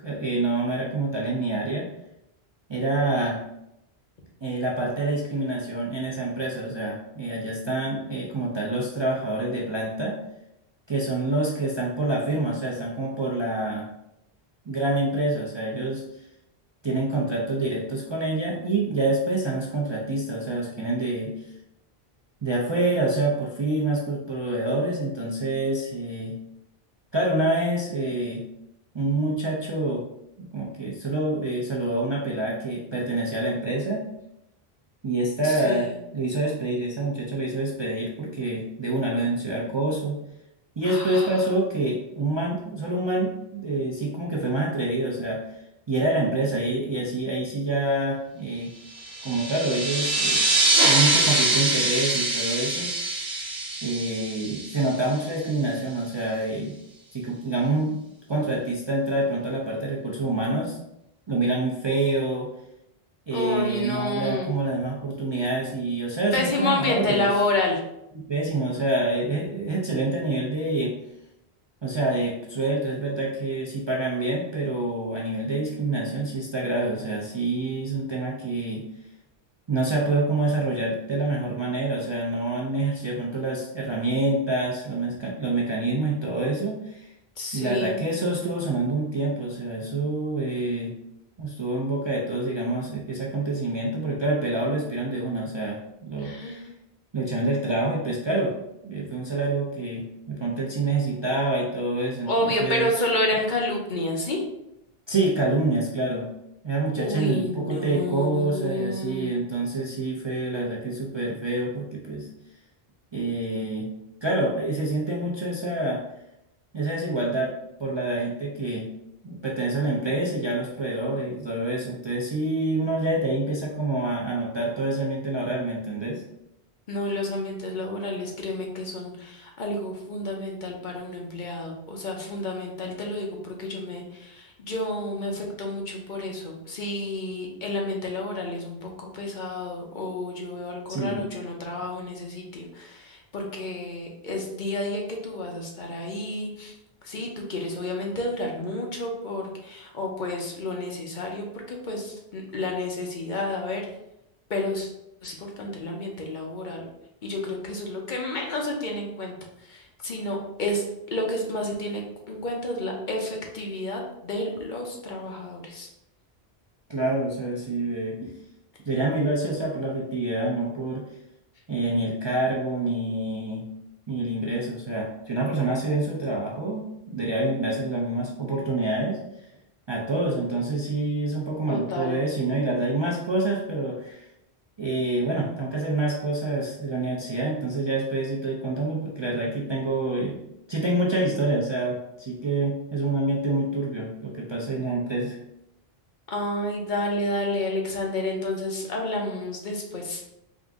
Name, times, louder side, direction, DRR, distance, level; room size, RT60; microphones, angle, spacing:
voice 1, 0.0-1.9 2.7-3.4 4.4-10.2 10.9-13.8 14.7-16.0 16.8-21.5 22.4-26.4 27.1-28.4 28.9-30.0 30.4-34.0 35.0-40.2 40.8-45.4 45.9-48.7 49.2-50.4 50.8-52.9 53.8-56.7 57.1-58.0 58.3-60.8 61.3-62.5 63.3-67.3 68.1-70.9 71.8-78.9 79.7-87.1 87.5-90.9 91.4-96.6 97.1-98.5 98.8-102.9 105.1-106.3 106.6-112.3 113.1-113.9 114.2-116.0 116.7-117.5 117.8-118.9 119.2-126.2 140.9-141.3 166.9-168.3 168.9-171.0 171.7-173.7 174.1-179.2 179.9-184.3 184.8-190.4 190.7-195.4, right 2 dB, 35° right, -4 dB, 0.4 m, -27 dB
voice 2, 35.4-36.0 40.8-41.5 63.3-64.5 66.3-67.8 87.4-88.0 96.2-96.7 102.2-104.4 107.0-109.3 126.9-146.7 147.0-153.8 154.5-154.9 155.2-156.8 157.2-159.3 159.7-160.8 161.1-165.9 181.7-182.2 196.3-200.2, left 1 dB, 55° left, 0 dB, 0.8 m, -30 dB
sound 1, 49.0-55.2, right 2 dB, 75° right, 1.1 m, -24 dB
3.7 x 2.5 x 3.5 m, 0.83 s
omnidirectional pair, 1.1 m